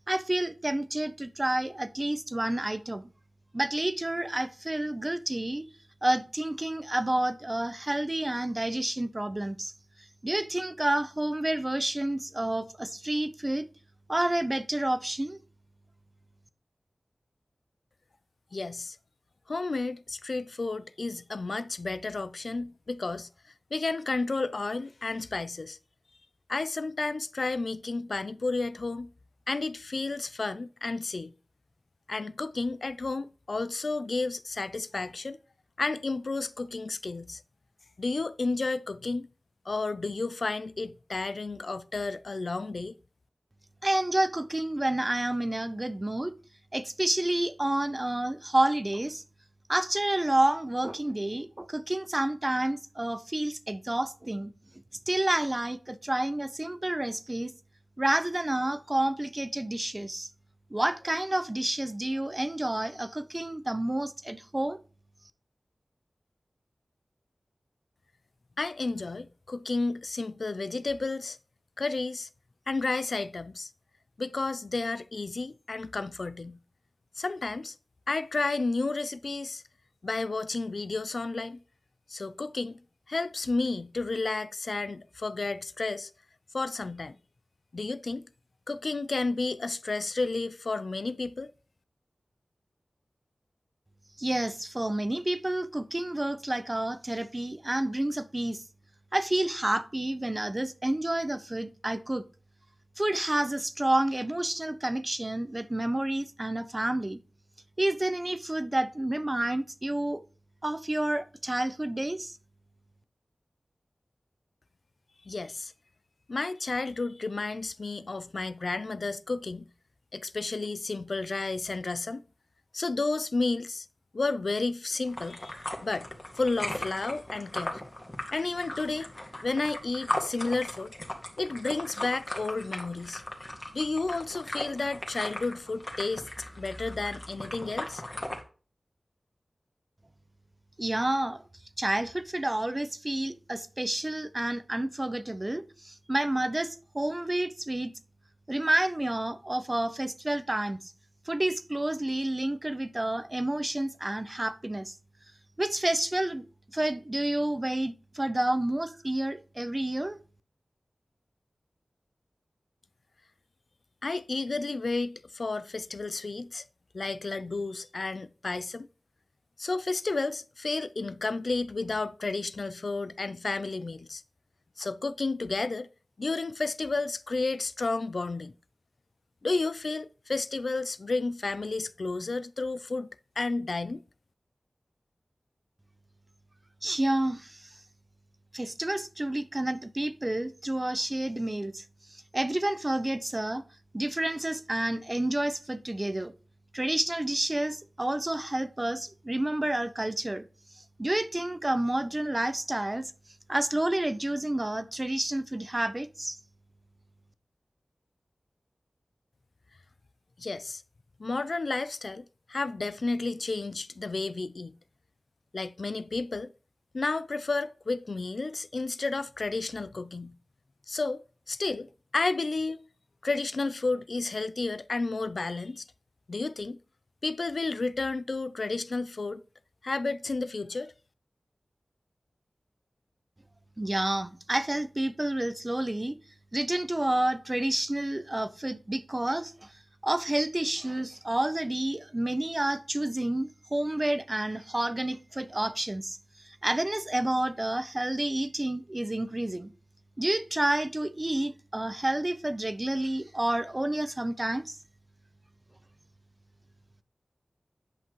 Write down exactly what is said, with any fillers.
I feel tempted to try at least one item, but later I feel guilty uh, thinking about uh, healthy and digestion problems. Do you think uh, homeware versions of a street food are a better option? Yes, homemade street food is a much better option because we can control oil and spices. I sometimes try making pani puri at home and it feels fun and safe. And cooking at home also gives satisfaction and improves cooking skills. Do you enjoy cooking or do you find it tiring after a long day? I enjoy cooking when I am in a good mood, especially on uh, holidays. After a long working day, cooking sometimes uh, feels exhausting. Still, I like uh, trying a simple recipes rather than uh, complicated dishes. What kind of dishes do you enjoy uh, cooking the most at home? I enjoy cooking simple vegetables, curries, and rice items because they are easy and comforting. Sometimes I try new recipes by watching videos online. So cooking helps me to relax and forget stress for some time. Do you think cooking can be a stress relief for many people? Yes, for many people, cooking works like a therapy and brings a peace. I feel happy when others enjoy the food I cook. Food has a strong emotional connection with memories and a family. Is there any food that reminds you of your childhood days? Yes, my childhood reminds me of my grandmother's cooking, especially simple rice and rasam. So those meals were very simple but full of love and care. And even today, when I eat similar food, it brings back old memories. Do you also feel that childhood food tastes better than anything else? Yeah, childhood food always feel a special and unforgettable. My mother's homemade sweets remind me of, of our festival times. Food is closely linked with our emotions and happiness. Which festival food do you wait for the most year every year? I eagerly wait for festival sweets like laddus and paisam. So, festivals feel incomplete without traditional food and family meals. So, cooking together during festivals creates strong bonding. Do you feel festivals bring families closer through food and dining? Yeah, festivals truly connect people through our shared meals. Everyone forgets uh, differences and enjoys food together. Traditional dishes also help us remember our culture. Do you think uh, modern lifestyles are slowly reducing our traditional food habits? Yes, modern lifestyle have definitely changed the way we eat. Like many people, now prefer quick meals instead of traditional cooking. So, still, I believe traditional food is healthier and more balanced. Do you think people will return to traditional food habits in the future? Yeah, I felt people will slowly return to our traditional uh, food because of health issues. Already, many are choosing homemade and organic food options. Awareness about uh, healthy eating is increasing. Do you try to eat uh, healthy food regularly or only sometimes?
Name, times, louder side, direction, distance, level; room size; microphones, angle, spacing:
voice 1, 0.1-3.1 3.5-5.7 6.0-9.7 10.2-13.7 14.1-15.4 43.8-46.3 46.7-49.2 49.7-54.5 55.1-57.5 58.0-60.3 60.7-64.8 94.2-98.6 99.1-102.2 103.0-107.2 107.8-110.2 110.6-112.4 140.8-141.4 141.8-147.9 148.5-150.9 151.3-154.9 155.6-156.4 156.7-160.2 186.8-187.7 188.5-191.8 192.1-193.6 193.9-196.3 196.7-200.5 201.0-203.1 203.5-206.4 233.8-236.2 236.5-239.7 240.0-246.2 246.4-249.7 250.2-254.8, right 1 dB, 25° right, 0.7 m, -29 dB
voice 2, 18.5-19.0 19.5-23.3 23.7-25.8 26.5-29.1 29.5-31.3 32.1-35.4 35.8-37.4 38.0-39.3 39.7-42.9 68.6-71.4 71.8-72.3 72.7-73.7 74.2-76.6 77.2-77.8 78.1-79.6 80.0-81.6 82.1-82.8 83.1-86.1 86.5-87.2 87.7-88.3 88.7-91.5 115.3-115.7 116.3-119.7 120.1-122.2 122.7-123.9 124.1-125.6 125.8-126.1 126.4-127.8 128.3-129.1 129.4-130.9 131.4-133.2 133.7-136.3 136.6-138.0 164.0-166.6 166.9-168.9 169.6-174.2 174.8-175.9 176.2-178.5 179.4-183.1 183.4-184.0 210.4-210.8 211.2-214.7 215.5-216.5 216.9-220.4 220.9-222.9 223.2-225.9 226.3-226.8 227.2-229.4 229.8-230.9, left 3 dB, 70° left, 0.4 m, -32 dB
sound 1, 125.1-138.4, left 1 dB, 25° left, 1.9 m, -38 dB
10.0 x 5.7 x 3.1 m
wide cardioid pair, 70°, 0 cm